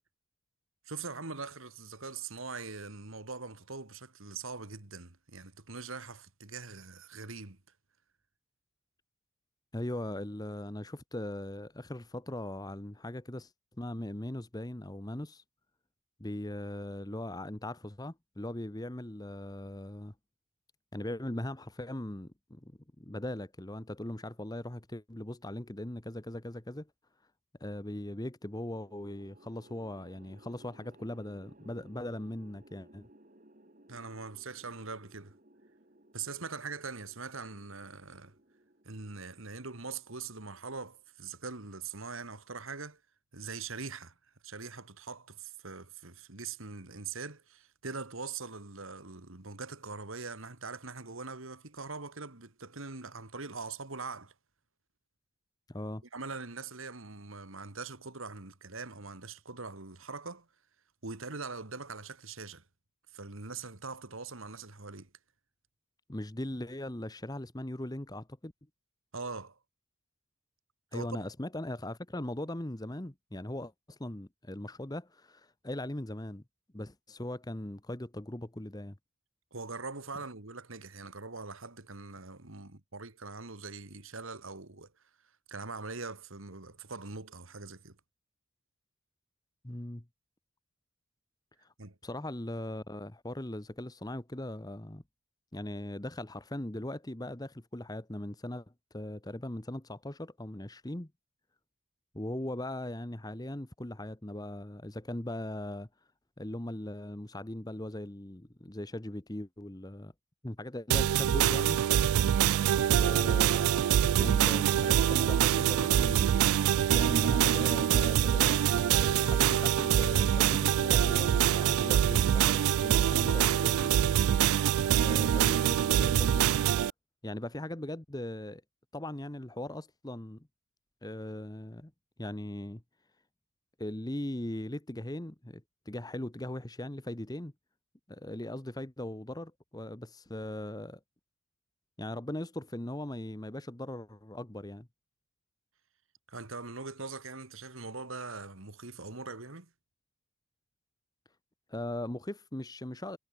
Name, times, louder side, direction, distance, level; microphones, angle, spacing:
voice 1, 0.9-7.6 33.9-35.3 36.1-38.3 38.9-43.0 43.3-44.1 44.4-54.3 56.1-60.5 61.0-62.6 63.1-65.1 69.1-69.6 70.9-71.3 79.5-84.9 85.5-88.0 91.8-92.0 146.3-149.7, right 4 dB, 65° right, 2.2 m, -42 dB
voice 2, 9.7-13.5 13.8-15.4 16.2-20.1 20.9-22.7 23.0-26.9 27.6-33.1 55.7-56.0 66.1-68.5 70.9-76.4 76.7-79.0 89.6-90.0 91.6-91.7 92.0-95.0 95.5-98.7 98.9-101.1 102.1-105.9 106.4-110.1 110.4-111.8 112.9-113.9 114.2-116.4 116.9-118.6 118.9-123.9 125.0-126.5 127.2-128.6 128.9-130.5 131.0-131.9 132.2-132.8 133.8-137.5 138.1-141.0 142.0-144.9 151.7-153.2, left 1 dB, 20° left, 1.1 m, -39 dB
sound 1, 28.6-40.9, right 1 dB, 40° right, 3.4 m, -60 dB
sound 2, 110.9-126.9, right 10 dB, 85° right, 0.3 m, -25 dB
head